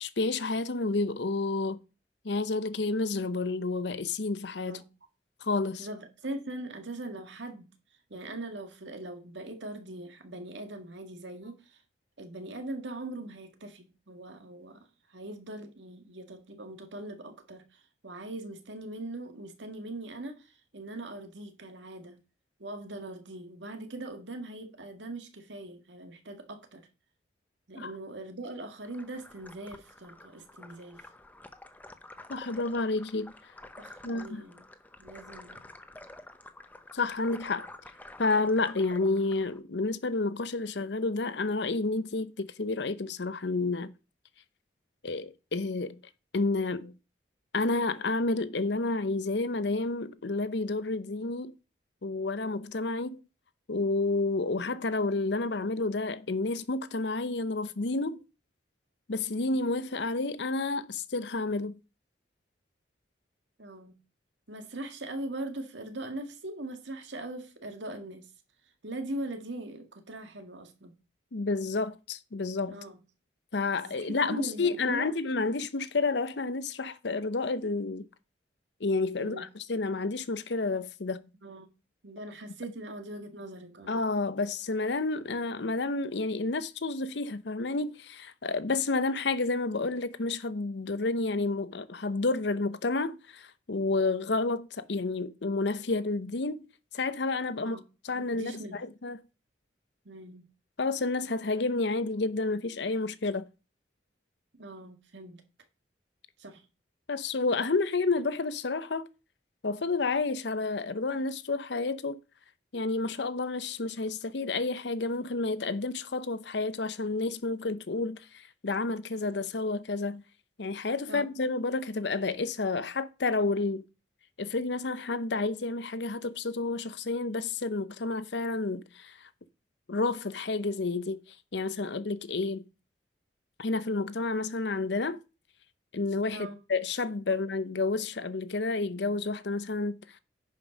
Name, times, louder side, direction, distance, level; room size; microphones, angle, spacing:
voice 1, 0.0-1.8 2.2-4.8 5.4-5.9 27.8-27.9 32.3-33.3 34.0-34.4 36.9-37.7 38.2-43.9 45.0-46.0 46.3-46.9 47.5-51.5 52.0-53.2 53.7-58.2 59.1-61.8 71.3-72.8 73.5-78.1 78.8-81.3 83.9-96.7 96.9-97.8 98.0-99.2 100.8-103.4 107.1-109.0 109.6-112.2 112.7-120.2 120.6-123.8 124.4-129.2 129.9-131.2 131.5-132.6 133.6-135.2 135.9-140.0, left 3 dB, 75° left, 0.7 m, -30 dB
voice 2, 5.8-7.7 8.1-11.8 12.2-22.2 22.6-26.9 27.7-31.1 33.8-34.6 35.0-35.7 63.6-64.0 64.5-68.3 68.8-71.0 72.7-73.0 73.7-75.2 79.2-79.5 81.4-81.7 82.0-84.0 97.6-97.8 98.1-98.8 100.1-100.5 104.6-105.4 106.4-106.6 121.1-121.2 136.3-136.6, right 1 dB, 85° right, 1.8 m, -41 dB
sound 1, 28.8-39.6, left 2 dB, 10° left, 0.7 m, -50 dB
10.5 x 5.3 x 5.1 m
head